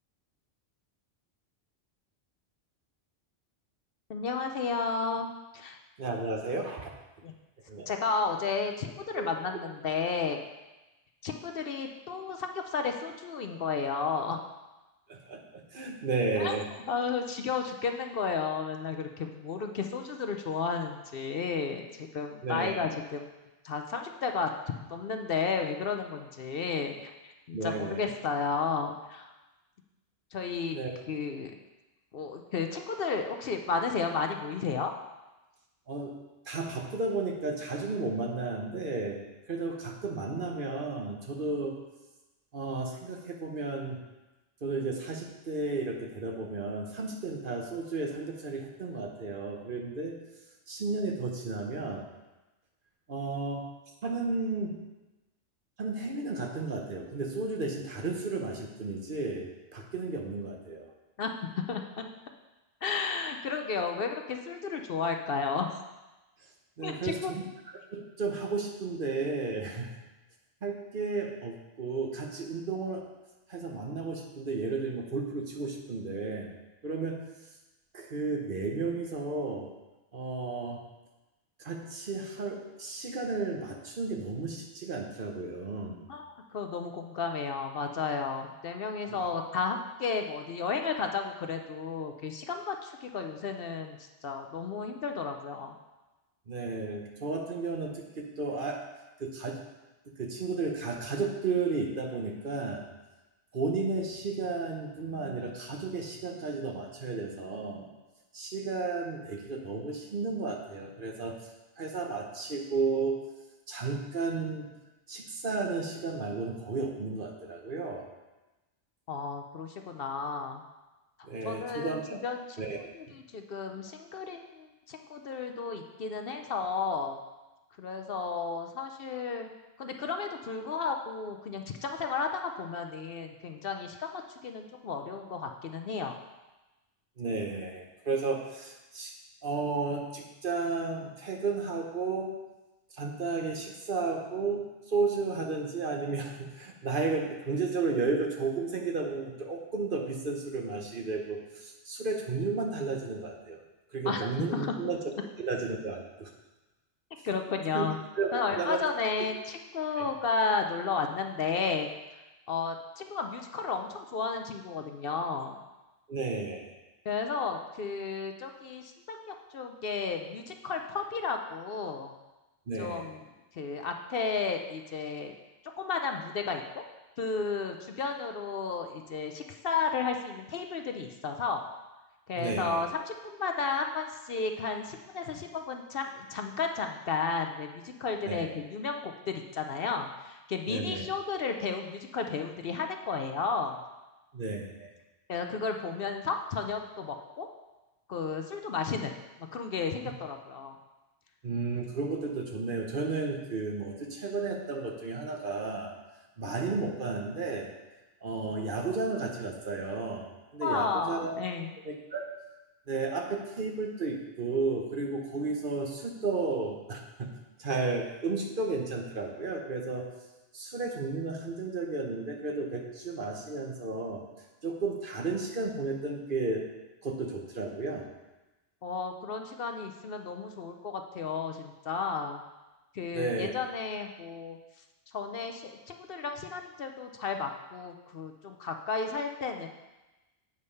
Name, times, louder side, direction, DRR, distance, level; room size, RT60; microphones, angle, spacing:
voice 1, 4.1-5.3 5.5-5.8 7.2-7.3 7.9-10.4 11.2-14.4 16.4-23.3 23.6-29.3 30.3-30.8 31.1-31.5 32.1-34.9 61.2-62.1 62.8-65.8 66.8-67.3 86.1-95.8 119.1-120.6 121.4-122.5 122.8-127.2 127.8-129.5 129.8-136.2 154.1-154.7 157.2-158.0 158.3-162.2 162.5-165.5 167.0-172.1 172.8-173.2 173.5-175.4 175.8-176.8 177.2-181.6 182.3-193.8 195.3-197.5 198.1-200.8 210.6-211.7 228.8-232.4 232.9-234.6 235.1-239.7, left 5 dB, 60° left, 5 dB, 0.8 m, -33 dB
voice 2, 6.0-6.9 7.7-7.9 9.2-9.3 15.1-16.7 22.4-22.8 27.5-28.1 30.7-30.9 35.9-36.1 36.5-39.2 39.5-41.8 42.5-44.0 44.6-50.2 50.7-52.0 53.1-53.6 54.0-54.8 55.8-60.9 66.8-67.4 67.9-69.9 70.6-73.0 73.5-76.5 76.8-77.2 77.9-79.7 80.1-80.8 81.6-86.0 89.1-89.2 96.5-98.8 99.2-99.6 100.2-102.9 103.5-107.9 108.3-111.4 111.8-113.2 113.7-114.7 115.1-118.1 121.2-122.2 122.6-122.8 137.2-139.1 139.4-142.3 143.0-153.6 153.9-155.0 155.4-156.3 157.7-157.8 158.1-158.3 158.6-158.8 160.0-160.1 166.1-166.7 172.7-173.1 182.4-182.8 188.2-188.5 190.7-191.1 194.3-194.9 201.4-205.9 206.4-207.7 208.2-210.3 210.5-211.4 211.8-212.3 212.9-217.3 217.6-220.0 220.5-224.2 224.6-226.6 227.0-228.0 233.1-233.5, right 3 dB, 50° right, 1 dB, 1.2 m, -33 dB
8.2 x 5.0 x 5.5 m, 1.1 s
omnidirectional pair, 1.1 m